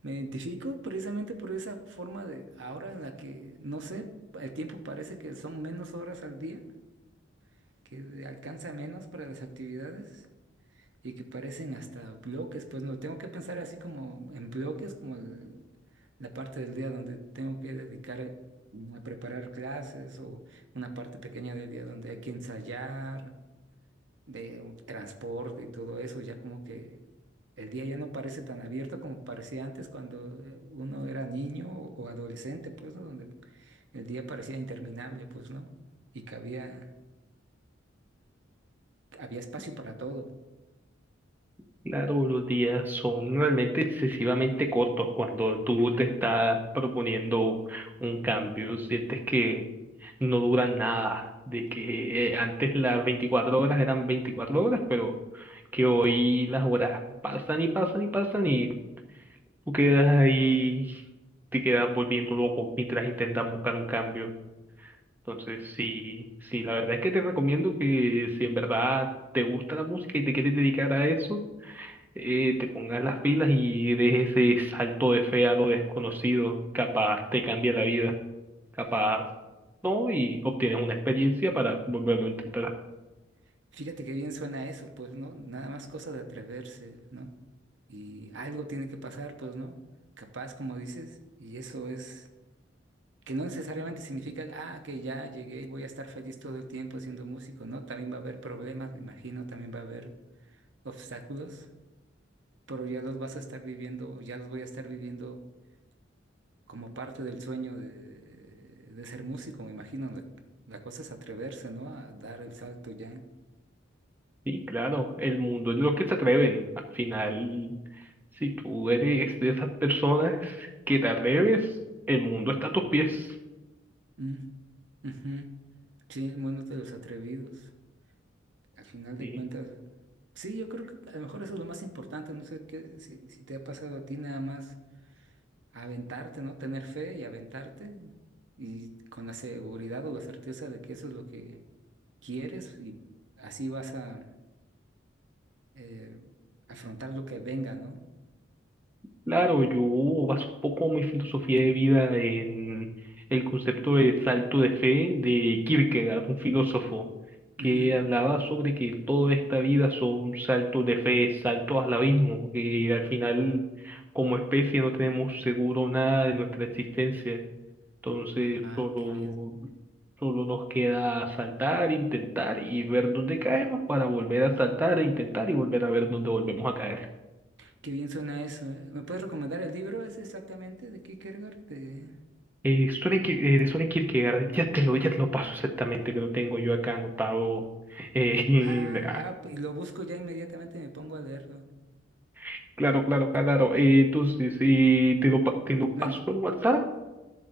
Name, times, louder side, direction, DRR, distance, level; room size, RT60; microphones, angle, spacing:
voice 1, 0.0-6.6 7.9-10.3 11.0-15.7 16.2-18.4 18.7-23.3 24.3-27.0 27.6-35.7 36.1-36.9 39.1-40.3 83.7-87.3 87.9-89.8 90.2-92.3 93.3-100.1 100.8-101.7 102.7-105.4 106.7-110.3 110.7-113.2 124.2-124.5 125.0-125.5 126.1-127.7 128.8-129.8 130.3-134.7 135.7-138.1 138.6-141.6 142.2-143.0 143.4-144.3 145.7-146.3 146.7-148.0 157.6-158.0 168.4-169.3 177.6-182.1 188.6-191.7 195.9-196.3, right 2 dB, 70° right, 5 dB, 0.9 m, -39 dB
voice 2, 41.8-49.6 50.0-57.0 57.2-58.7 59.7-61.0 61.5-64.3 65.3-69.1 69.3-78.2 78.8-79.2 79.8-82.7 114.5-116.6 116.9-117.7 118.4-121.7 122.1-123.4 129.2-129.4 149.3-152.9 153.3-157.1 157.6-167.4 168.0-169.5 170.2-177.1 182.6-187.6 187.9-189.2 192.4-196.8, right 1 dB, 10° right, 3 dB, 0.6 m, -26 dB
13.5 x 7.4 x 2.6 m, 1.1 s
head